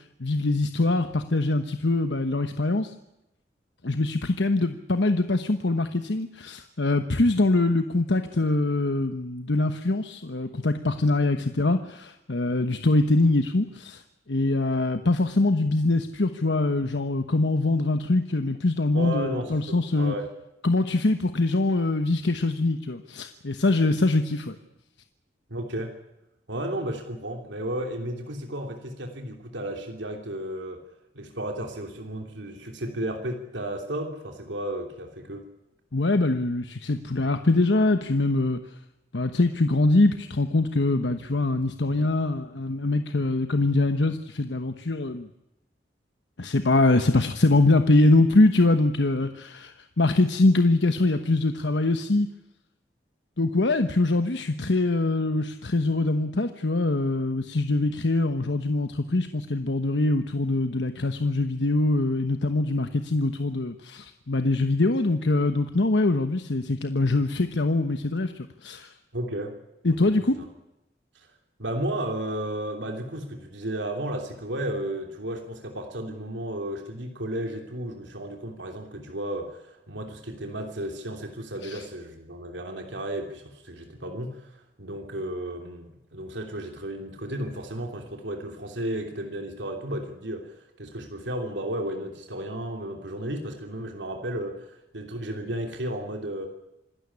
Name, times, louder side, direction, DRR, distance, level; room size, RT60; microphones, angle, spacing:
voice 1, 0.0-2.9 3.8-14.0 14.3-20.1 20.6-24.6 35.9-38.6 39.1-45.3 46.4-52.3 53.4-68.9 69.8-70.4 81.6-81.8, left 2 dB, 80° left, 8 dB, 1.1 m, -23 dB
voice 2, 18.9-20.3 25.5-25.9 26.5-30.8 31.1-35.5 69.1-69.6 69.9-70.5 71.1-71.3 71.6-96.5, right 1 dB, 85° right, 3 dB, 2.9 m, -33 dB
26.5 x 13.0 x 9.8 m, 0.93 s
head